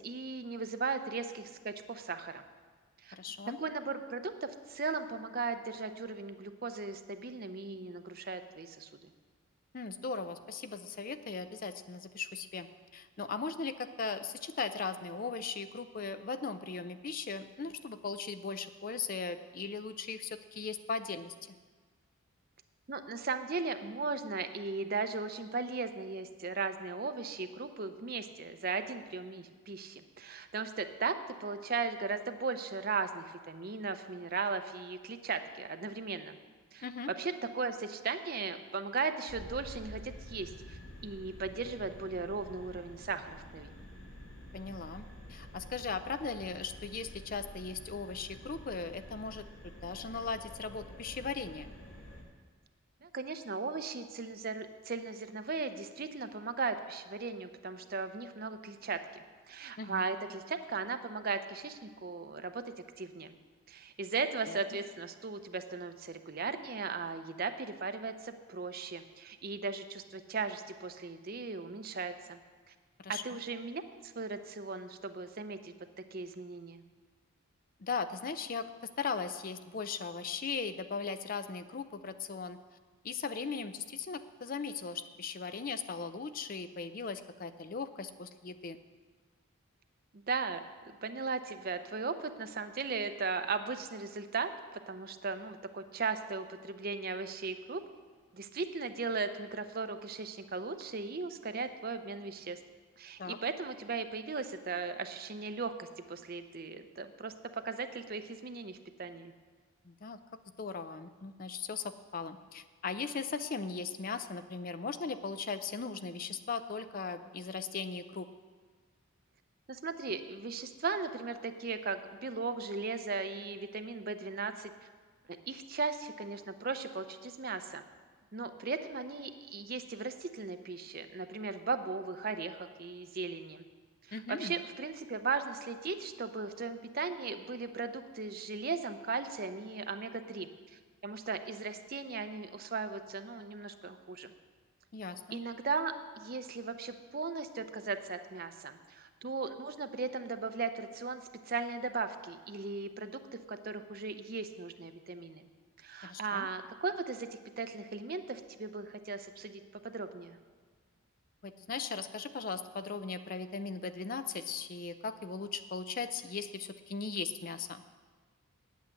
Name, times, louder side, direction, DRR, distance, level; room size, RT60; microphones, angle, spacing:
voice 1, 0.0-2.4 3.0-3.2 3.6-9.1 22.9-36.4 36.7-36.8 37.2-43.7 53.0-63.3 63.7-72.4 72.7-72.8 73.1-75.7 76.1-76.8 90.1-97.8 98.3-102.6 103.0-109.3 119.7-124.7 125.3-127.8 128.3-133.6 134.1-144.3 145.3-153.2 153.5-155.4 155.8-157.3 157.6-160.4, right 4 dB, 45° right, 9 dB, 0.6 m, -37 dB
voice 2, 3.1-3.6 9.7-12.7 12.9-21.5 36.8-37.1 44.5-45.0 45.3-51.7 59.8-60.1 64.5-64.6 73.0-73.4 77.8-82.6 83.0-88.8 103.2-103.4 109.8-110.2 110.6-118.3 134.1-134.5 144.9-145.4 156.0-156.5 161.4-167.8, left 5 dB, 40° left, 11 dB, 0.5 m, -38 dB
sound 1, 39.3-52.2, equal, 80° left, 2.1 m, -49 dB
9.4 x 8.3 x 7.7 m, 1.5 s
head